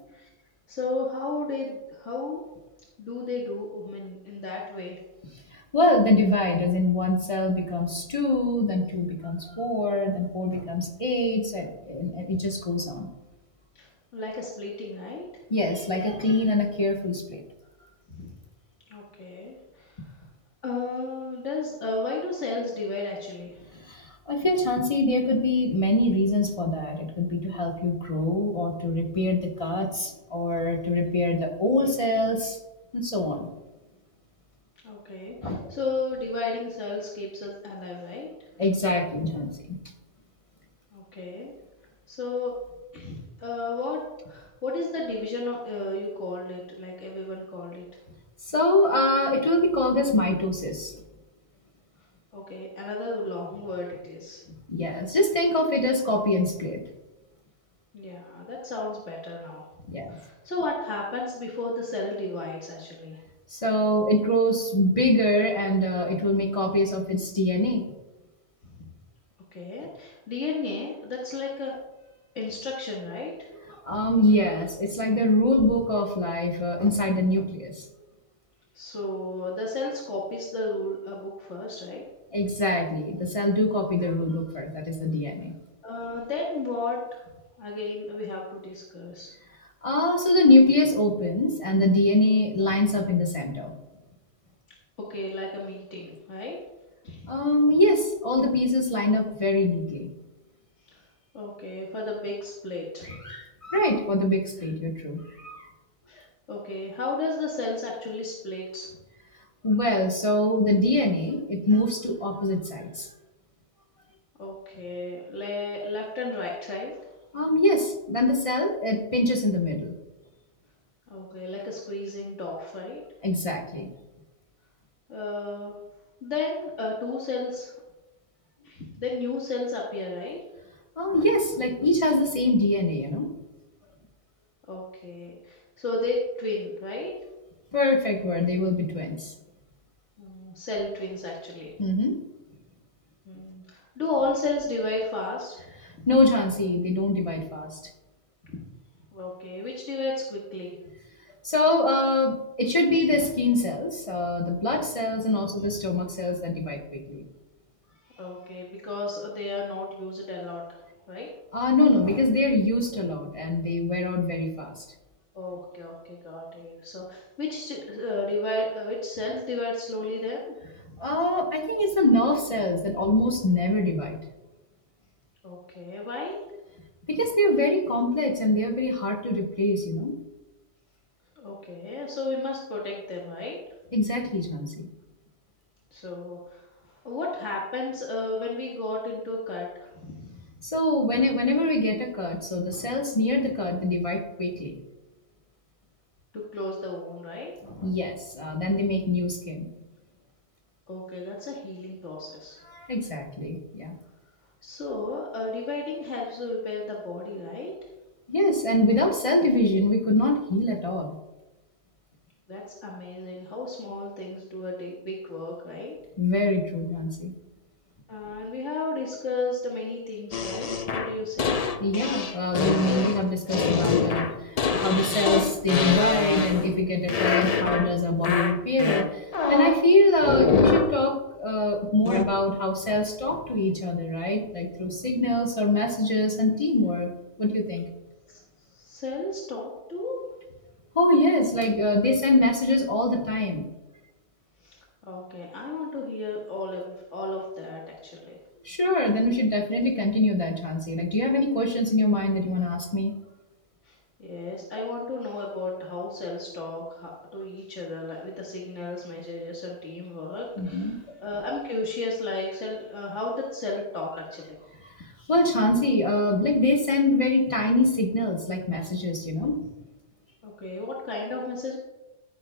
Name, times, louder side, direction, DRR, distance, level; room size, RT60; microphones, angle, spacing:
voice 1, 0.7-2.4 3.0-5.0 13.8-15.2 18.1-18.3 18.9-20.1 20.6-23.7 34.8-38.3 40.9-41.5 42.1-42.5 42.9-47.8 52.3-54.5 57.9-63.2 68.6-68.8 69.5-71.8 72.4-73.5 75.7-75.8 78.7-82.0 85.8-87.2 87.6-89.3 95.1-96.6 97.0-97.3 100.9-101.1 101.3-103.2 106.1-109.0 114.4-117.1 121.1-123.0 125.1-125.8 126.2-127.8 128.6-130.4 134.7-137.1 140.2-141.7 143.3-146.1 148.5-148.6 149.1-150.8 155.6-155.7 158.0-160.8 161.1-161.3 165.3-170.6 170.9-171.0 175.4-176.4 181.4-183.6 185.9-190.4 196.3-197.5 200.9-202.6 204.6-207.7 212.5-216.0 218.1-221.5 238.3-240.2 244.6-248.4 253.8-264.6 270.4-271.8, left 2 dB, 80° left, -4 dB, 1.8 m, -33 dB
voice 2, 5.5-13.1 15.5-17.4 23.7-32.6 32.9-33.5 35.4-35.6 38.6-39.8 48.5-51.0 54.7-56.8 59.9-60.2 63.5-67.8 73.8-77.9 82.3-85.5 89.8-93.7 97.3-100.1 103.0-105.6 109.6-113.1 117.3-119.9 123.2-123.9 131.0-133.3 137.7-139.3 141.8-142.1 146.1-147.8 151.4-157.2 161.5-164.8 171.0-174.2 177.1-180.1 183.9-184.9 190.6-194.8 197.6-199.7 202.7-203.9 208.3-211.1 216.2-217.3 221.8-237.1 237.4-237.8 240.9-243.6 248.6-253.1 260.6-260.9 265.3-269.6, left 1 dB, 30° left, 1 dB, 1.1 m, -24 dB
sound 1, 220.3-226.8 227.1-227.9 228.2-229.8 230.2-231.0 232.0-232.2, left 5 dB, 45° left, 0.5 m, -25 dB
15.0 x 9.5 x 2.2 m, 1.1 s
omnidirectional pair, 1.2 m